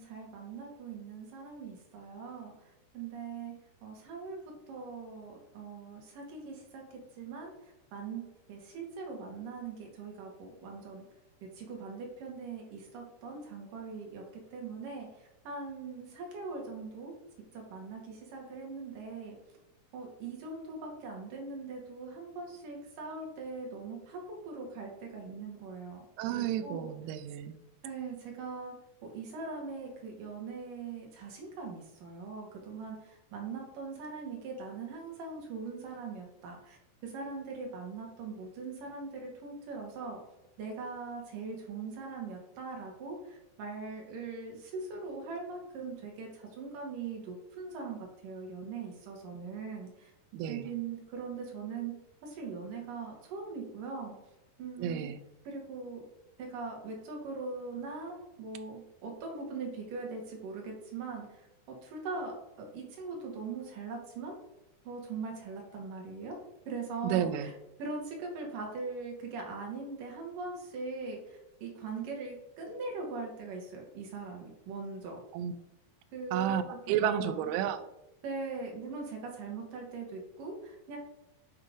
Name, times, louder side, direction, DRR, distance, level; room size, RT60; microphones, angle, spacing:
voice 1, 0.0-2.5 2.9-3.5 3.8-4.4 4.7-7.5 7.9-8.2 8.5-11.0 11.4-17.1 17.5-19.4 19.9-26.9 27.8-28.7 29.0-40.2 40.6-50.1 50.5-51.9 52.2-54.2 54.6-55.1 55.5-56.0 56.4-64.4 64.8-66.4 66.7-67.5 67.8-75.2 76.1-77.4 78.2-81.0, right 4 dB, 65° right, 1 dB, 2.6 m, -41 dB
voice 2, 26.2-27.6 50.3-50.7 54.8-55.2 67.0-67.5 75.3-75.5 76.3-77.8, right 9 dB, 80° right, 10 dB, 2.5 m, -31 dB
7.8 x 2.8 x 5.0 m, 0.89 s
omnidirectional pair, 4.6 m